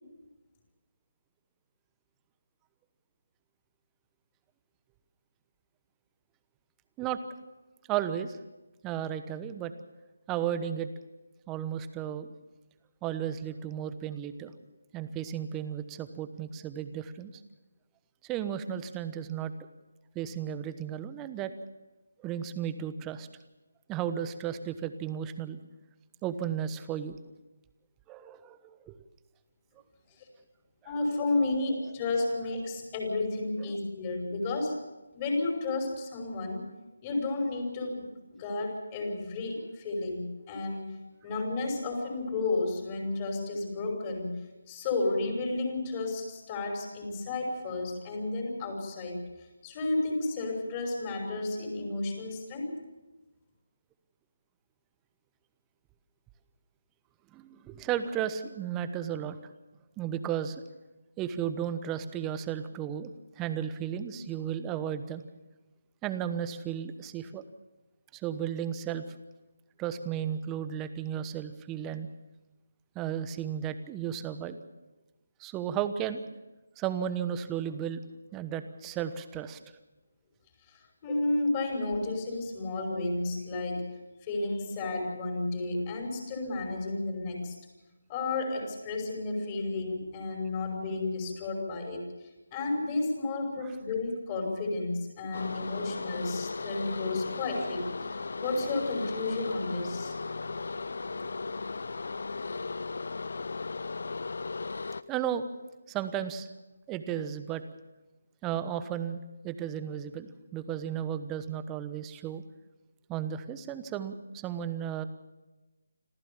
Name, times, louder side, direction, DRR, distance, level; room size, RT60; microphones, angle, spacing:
voice 1, 7.9-8.4 8.8-9.7 10.3-10.9 11.5-12.3 13.0-14.5 14.9-17.3 18.2-19.5 20.1-21.5 22.2-23.3 23.9-25.6 26.2-27.2 28.1-28.9 57.3-59.4 60.0-60.6 61.2-63.1 63.4-65.2 66.0-67.4 68.1-69.0 69.8-72.1 72.9-74.6 75.4-76.2 76.8-78.0 78.3-79.6 93.6-93.7 105.1-105.4 105.9-106.5 106.9-107.6 108.4-112.4 113.1-115.0, right 9 dB, 15° right, 11 dB, 1.1 m, -34 dB
voice 2, 30.8-34.8 35.1-36.7 37.0-41.0 41.2-49.2 49.6-52.7 81.0-83.9 84.2-87.6 88.1-92.1 92.5-100.1, left 2 dB, 25° left, 1 dB, 5.9 m, -32 dB
sound 1, 95.3-105.0, left 3 dB, 60° left, 0.7 m, -36 dB
26.5 x 15.0 x 7.2 m, 1.1 s
figure-of-eight pair, 155°, 0 cm